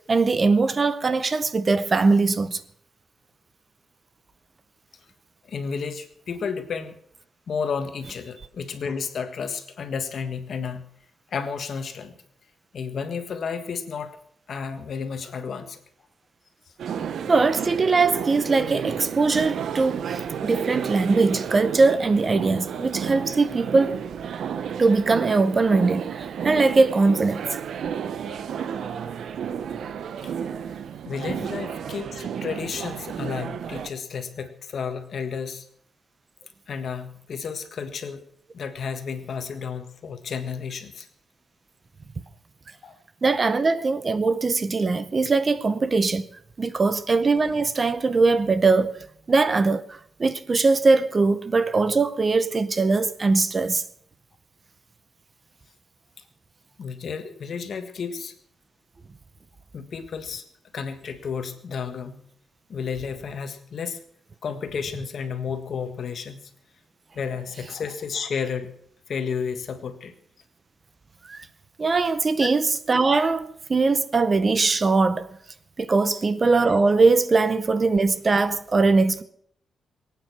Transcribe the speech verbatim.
and the emotional connections with their families also. In village, people depend more on each other, which builds the trust, understanding, and uh, emotional strength. Even if life is not uh, very much advanced. But city life gives like a exposure to different language, culture, and the ideas, which helps the people to become a open-minded and like a confidence. Village life keeps traditions alive, teaches respect for elders, and uh, preserves culture that has been passed down for generations. That another thing about the city life is like a competition because everyone is trying to do a better than other, which pushes their growth but also creates the jealous and stress. Village village life keeps people's connected towards the ground. Village life has less competitions and more cooperations, whereas success is shared, failure is supported. Yeah, in cities, time feels a very short because people are always planning for the next task or a next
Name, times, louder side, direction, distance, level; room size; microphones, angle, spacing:
voice 1, 0.1-2.6 17.3-24.0 24.8-27.4 43.2-46.3 46.6-49.0 49.3-53.8 71.2-71.5 71.8-75.4 75.8-79.2, right 3 dB, 25° right, 0.6 m, -21 dB
voice 2, 5.4-7.0 7.5-10.9 11.3-12.1 12.7-14.2 14.5-15.8 30.2-30.3 31.0-35.6 36.7-38.2 38.5-41.1 42.8-43.0 56.8-58.3 59.7-60.5 60.7-62.2 62.7-64.0 64.4-66.5 67.1-68.7 69.1-70.1 72.4-72.5, left 6 dB, 50° left, 1.5 m, -32 dB
sound 1, 16.8-33.9, right 7 dB, 65° right, 0.8 m, -32 dB
22.5 x 9.1 x 6.1 m
wide cardioid pair, 170°, 0 cm